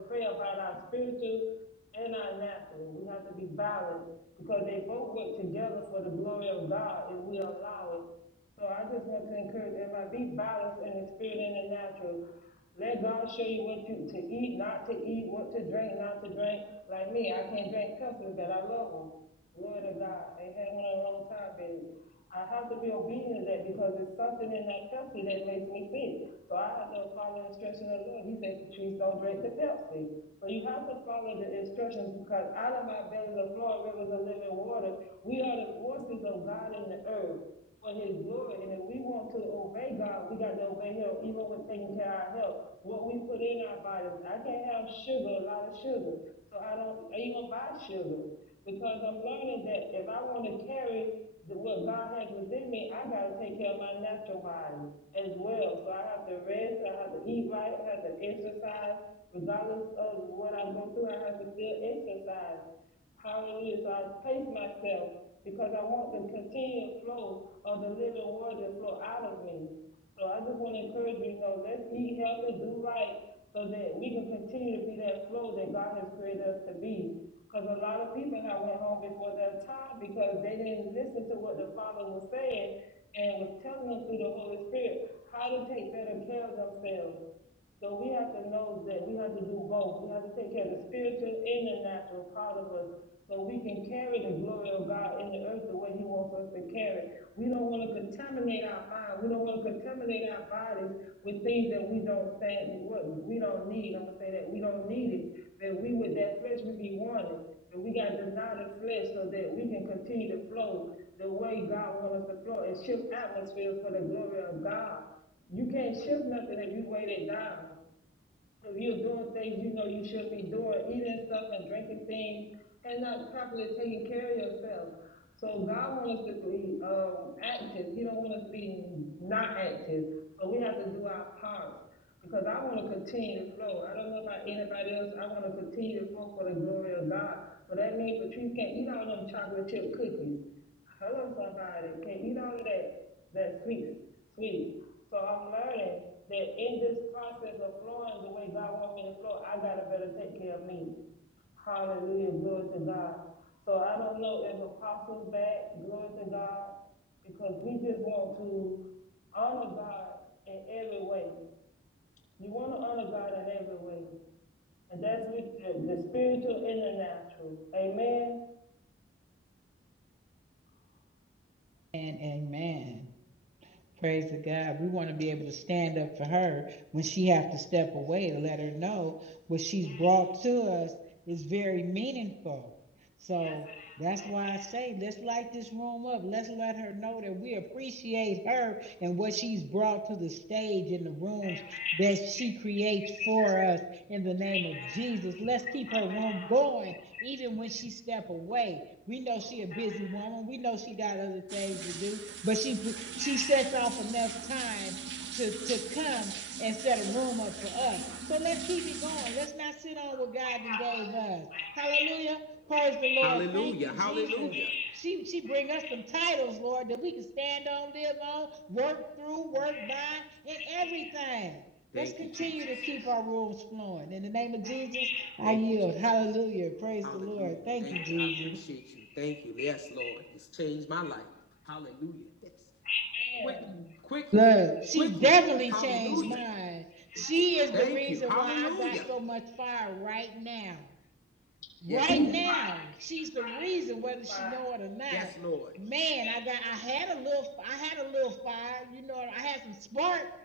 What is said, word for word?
pray about our spiritual and our natural. We have to be balanced because they both work together for the glory of God if we allow it. So I just want to encourage everybody, be balanced in the spirit and the natural. Let God show you what you, to eat, not to eat, what to drink, not to drink. Like me, I can't drink Pepsi, but I love them. Glory to God. They had one a long time, baby. I have to be obedient to that because there's something in that Pepsi that makes me sick. So I have to follow the instructions of the Lord. He said, Patrice, don't drink the Pepsi. So you have to follow the instructions because out of our bellies are flowing rivers of living water. We are the voices of God in the earth for his glory. And if we want to obey God, we got to obey him even with taking care of our health. What we put in our bodies. I can't have sugar, a lot of sugar. So I don't even buy sugar. Because I'm learning that if I want to carry the, what God has within me, I got to take care of my natural body as well. So I have to rest, I have to eat right, I have to exercise. Regardless of what I go through, I have to still exercise. Hallelujah. So I pace myself because I want the continued flow of the living water to flow out of me. So I just want to encourage you, you know, let's eat healthy, do right, so that we can continue to be that flow that God has created us to be. Because a lot of people have went home before their time because they didn't listen to what the Father was saying and was telling them through the Holy Spirit how to take better care of themselves. So we have to know that we have to do both. We have to take care of the spiritual and the natural part of us so we can carry the glory of God in the earth the way he wants us to carry. We don't want to contaminate our mind. We don't want to contaminate our bodies with things that we don't stand, what we don't need. I'm going to say that we don't need it. That we with that flesh we be wanting. And we got to deny the flesh so that we can continue to flow the way God wants us to flow and shift atmospheres for the glory of God. You can't shift nothing if you weight it down. If you're doing things you know you shouldn't be doing, eating stuff and drinking things, and not properly taking care of yourself. So God wants us to be um, active. He don't want us to be not active. So we have to do our part. Because I want to continue to flow. I don't know about anybody else. I want to continue to flow for the glory of God. So that means Patrice can't eat all them chocolate chip cookies. Hello, somebody. Can't eat all of that. That sweet, sweet. So I'm learning that in this process of flowing the way God wants me to flow, I got to better take care of me. Hallelujah. Glory to God. So I don't know if Apostle's back. Glory to God. Because we just want to honor God in every way. You want to honor God in every way. And that's with the, the spiritual and the natural. Amen. And amen. Praise the God. We want to be able to stand up for her when she has to step away to let her know what she's brought to us is very meaningful. So that's why I say, let's light this room up. Let's let her know that we appreciate her and what she's brought to the stage in the rooms that she creates for us in the name of Jesus. Let's keep her room going, even when she step away. We know she a busy woman. We know she got other things to do, but she she sets off enough time to, to come and set a room up for us. So let's keep it going. Let's not sit on what God gave us. Hallelujah. Praise the Lord. Hallelujah. You, hallelujah. She she bring us some titles, Lord, that we can stand on, live on, work through, work by, and everything. Let's continue to keep our rules flowing. In the name of Jesus, I yield. Hallelujah. Praise Hallelujah. The Lord. Thank, Thank you, Jesus. I appreciate you. Thank you. Yes, Lord. It's changed my life. Hallelujah. Yes. Quick, quick. Look, she quickly. Definitely Hallelujah. Changed mine. She is Thank the reason why I got so much fire right now. Yes. Right now, she's the reason, whether she know it or not. Yes, Lord. Man, I got, I had a little, I had a little fire. You know, I had some spark.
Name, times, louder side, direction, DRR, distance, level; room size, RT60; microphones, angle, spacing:
voice 1, 0.0-1.4 1.9-4.0 4.4-8.0 8.6-12.2 12.7-16.6 16.9-19.1 19.5-21.8 22.3-26.1 26.5-30.1 30.4-34.9 35.2-37.4 37.8-42.5 42.8-46.2 46.5-48.2 48.7-51.1 51.4-54.9 55.1-59.0 59.3-62.6 63.2-65.1 65.4-67.3 67.6-69.7 70.2-73.1 73.5-77.1 77.5-82.7 83.1-85.0 85.3-87.2 87.8-92.9 93.3-100.9 101.2-107.4 107.7-110.8 111.2-115.0 115.5-117.7 118.6-122.4 122.8-130.0 130.4-131.7 132.2-137.4 137.7-140.3 140.9-142.9 143.3-143.9 144.4-144.7 145.1-146.0 146.3-150.9 151.6-156.7 157.2-158.8 159.3-160.2 160.5-161.4 162.4-164.1 164.9-168.4 179.8-180.1 183.4-184.7 191.4-192.1 192.4-192.5 193.0-193.6 194.4-195.5 195.9-196.5 197.1-197.3 199.7-200.2 200.5-200.6 203.2-203.6 210.1-211.2 211.5-212.2 212.7-213.4 214.3-215.0 215.4-216.0 219.7-220.0 220.5-221.1 222.3-223.1 224.6-225.5 227.9-228.6 228.9-229.7 230.0-230.1 232.8-233.7 236.2-236.3 237.5-237.8 238.9-239.1 242.0-244.6 246.0-246.4, left 1 dB, 45° left, 6 dB, 6.3 m, -35 dB
voice 2, 171.9-173.1 174.0-180.9 181.3-182.7 183.2-183.7 184.0-193.8 194.1-196.9 197.2-198.8 199.1-204.9 205.3-208.0 208.3-211.5 211.8-212.4 212.7-214.5 215.0-221.6 222.0-225.1 225.4-228.6 234.3-236.8 237.2-240.9 241.8-242.8 243.0-245.3 245.8-250.3, right 2 dB, 40° right, 10 dB, 1.8 m, -31 dB
sound 1, 201.5-209.5, right 6 dB, 80° right, 1.9 m, -40 dB
voice 3, 213.2-214.7 221.9-222.8 225.4-225.6 227.0-231.3 231.6-232.5 233.4-234.4 235.0-235.3 235.7-236.4 237.7-239.1 241.8-242.1 245.1-245.7, left 3 dB, 65° left, 9 dB, 1.3 m, -35 dB
28.0 x 25.0 x 6.9 m, 0.72 s
head